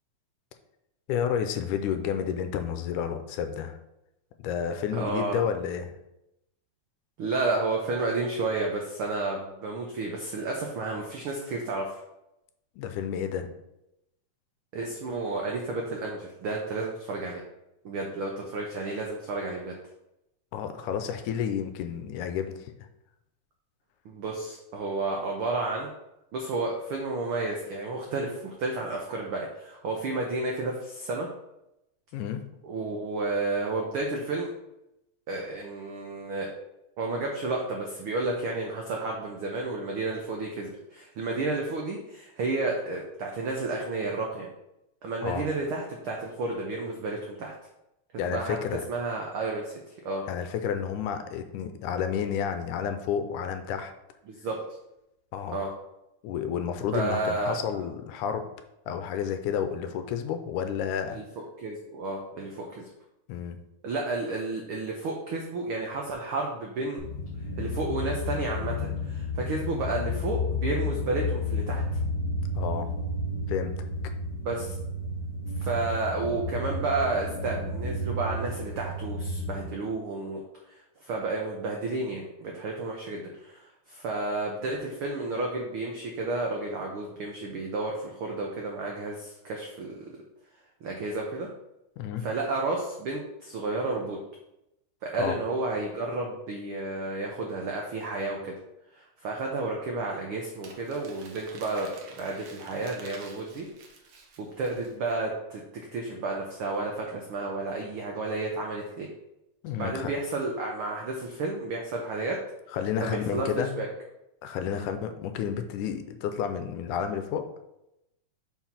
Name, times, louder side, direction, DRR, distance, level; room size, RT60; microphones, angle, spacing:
voice 1, 1.1-3.8 4.4-6.0 12.8-13.5 20.5-22.8 32.1-32.4 45.2-45.5 48.2-48.8 50.3-53.9 55.3-55.6 56.2-58.5 58.9-61.2 63.3-63.6 72.6-72.9 73.5-73.9 92.0-92.3 95.2-95.4 109.6-110.1 112.7-113.8 114.4-117.5, left 8 dB, 80° left, 8 dB, 2.1 m, -31 dB
voice 2, 4.9-5.4 7.2-12.0 14.7-17.4 17.8-19.7 24.0-25.9 26.3-31.3 32.6-34.5 35.3-36.5 37.0-44.5 45.0-47.5 48.3-48.6 48.9-50.3 54.3-54.6 55.5-55.7 56.9-57.8 61.1-62.9 63.8-67.0 67.6-71.8 74.4-74.7 75.6-80.4 80.7-90.1 90.8-91.5 92.2-94.2 95.1-98.5 98.9-103.7 104.4-109.1 109.8-112.4 113.0-113.9 114.7-114.9, right 3 dB, 80° right, 0 dB, 1.2 m, -31 dB
sound 1, 67.0-79.6, left 2 dB, 60° left, 1.5 m, -32 dB
Crumpling crinkling, 100.6-105.2, right 4 dB, 60° right, 1.5 m, -50 dB
5.6 x 4.6 x 5.7 m, 0.87 s
omnidirectional pair, 3.6 m